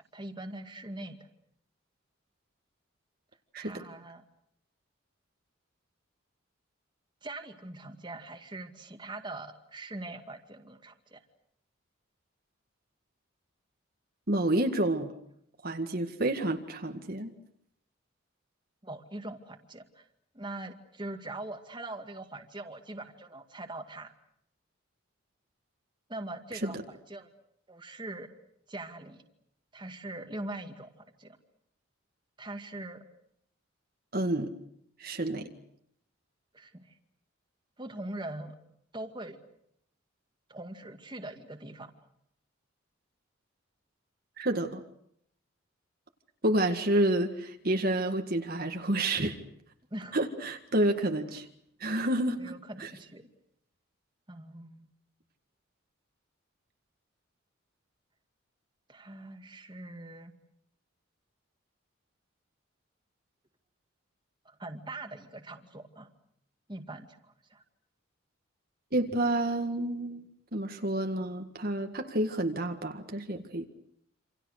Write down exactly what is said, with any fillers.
它一般在室内的。是的。它家里更常见，还是其他的室内环境更常见？某一种环境非常常见。某一种环境，那就是只要我猜到了这个环境，我基本上就能猜到它。那么这个环境不是家里，它是另外一种环境，它是，嗯，室内。室内，不同人都会同时去的一个地方。是的，不管是医生、警察还是护士，都有可能去。都有可能去。嗯，它是很大的一个场所吗？一般情况下。一般怎么说呢？它它可以很大吧，但是也可以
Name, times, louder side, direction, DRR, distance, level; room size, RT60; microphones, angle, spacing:
voice 1, 0.1-1.2 3.6-4.2 7.2-11.2 18.8-20.0 20.3-24.1 26.1-27.3 27.7-28.3 28.7-29.2 29.7-31.4 32.4-33.0 36.5-37.0 37.8-38.5 38.9-39.4 40.5-41.9 49.9-50.2 52.4-53.3 54.3-54.9 58.9-60.3 64.4-66.1 66.7-67.6, right 2 dB, 25° right, 5 dB, 2.2 m, -42 dB
voice 2, 14.3-15.1 15.6-17.3 26.6-26.7 34.1-34.5 35.0-35.5 44.4-44.8 46.4-49.4 50.1-51.5 51.8-52.5 52.8-52.9 68.9-70.2 70.5-73.7, right 1 dB, 50° right, 5 dB, 1.9 m, -29 dB
28.0 x 27.5 x 6.6 m, 0.72 s
head